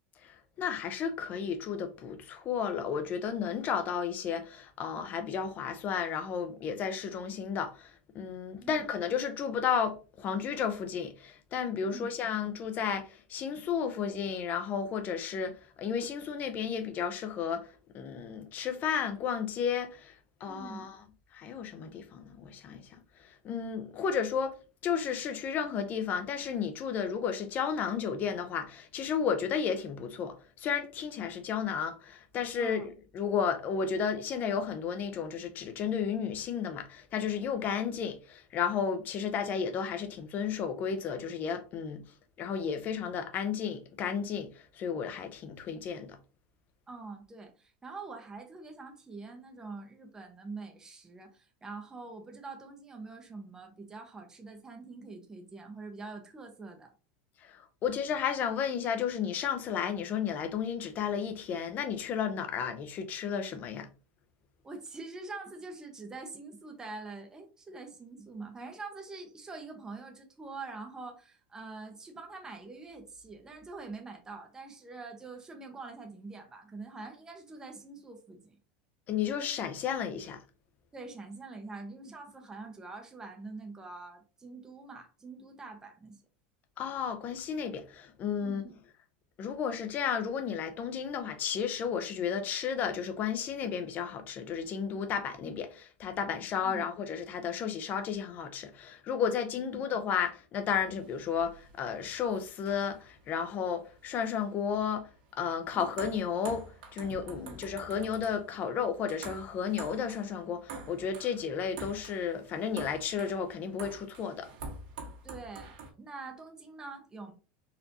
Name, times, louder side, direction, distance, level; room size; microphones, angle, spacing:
voice 1, 0.2-17.7 17.9-20.1 20.4-21.0 21.3-24.5 24.8-42.0 42.4-46.2 57.4-63.9 79.1-80.4 86.8-88.6 89.4-95.7 96.0-106.7 106.9-114.5, left 7 dB, 35° left, 0.6 m, -33 dB
voice 2, 20.5-20.9 32.6-32.9 46.9-56.9 64.6-78.6 80.9-86.2 88.4-88.7 95.4-95.6 96.6-96.8 99.6-99.8 105.7-105.9 107.3-107.6 115.2-117.3, right 3 dB, 10° right, 0.7 m, -45 dB
sound 1, 100.7-115.9, right 4 dB, 80° right, 1.6 m, -47 dB
4.2 x 2.6 x 2.8 m
supercardioid pair, 140°, 5 cm